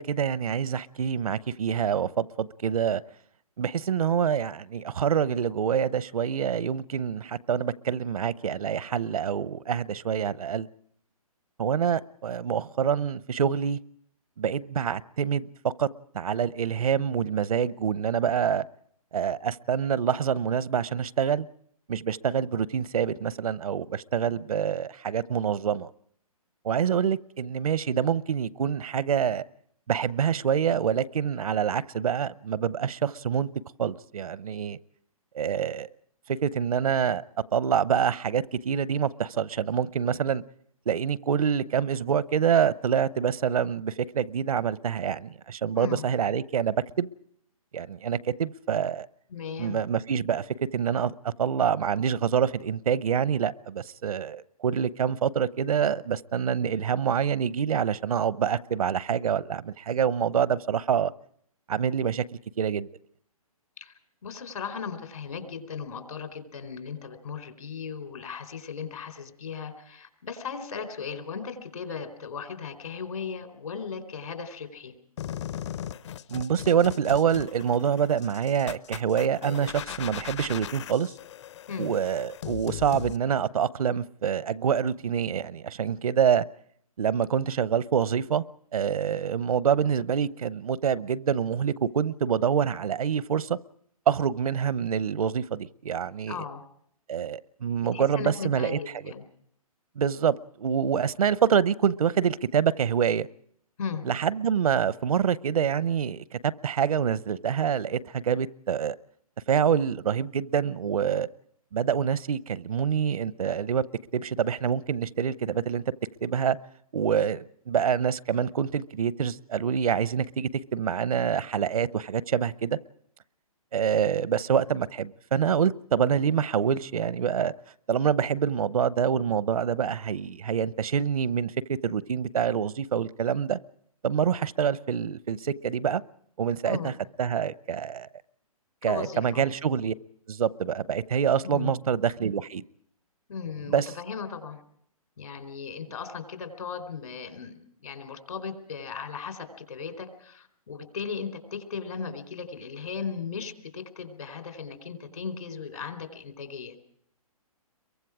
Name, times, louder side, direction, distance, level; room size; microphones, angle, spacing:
voice 1, 0.0-3.0 3.6-10.7 11.6-13.8 14.4-15.9 16.1-18.6 19.1-21.5 21.9-25.9 26.6-29.4 29.9-33.5 33.8-34.8 35.3-35.9 36.4-37.2 37.5-40.4 40.9-47.1 47.7-49.1 49.6-50.5 50.7-61.1 61.7-62.2 62.6-62.9 76.3-81.1 81.8-86.4 87.0-88.4 88.7-93.6 94.1-96.4 97.1-98.8 99.0-99.1 100.0-103.3 104.0-109.0 109.5-111.3 111.7-113.8 114.1-115.8 116.2-116.6 116.9-122.8 123.7-127.5 127.9-133.6 134.0-136.0 136.4-136.9 137.2-138.1 138.8-139.9 140.3-142.6 143.7-143.9, right 8 dB, 70° right, 0.8 m, -26 dB
voice 2, 49.3-49.8 63.8-63.9 64.2-74.9 81.7-81.9 96.3-96.6 97.9-99.2 103.8-104.0 136.6-136.9 138.8-139.4 141.4-141.7 143.3-144.6 145.2-156.8, left 6 dB, 70° left, 4.1 m, -37 dB
sound 1, 75.2-83.2, left 11 dB, 50° left, 0.8 m, -38 dB
28.0 x 23.0 x 4.8 m
hypercardioid pair, 145°, 19 cm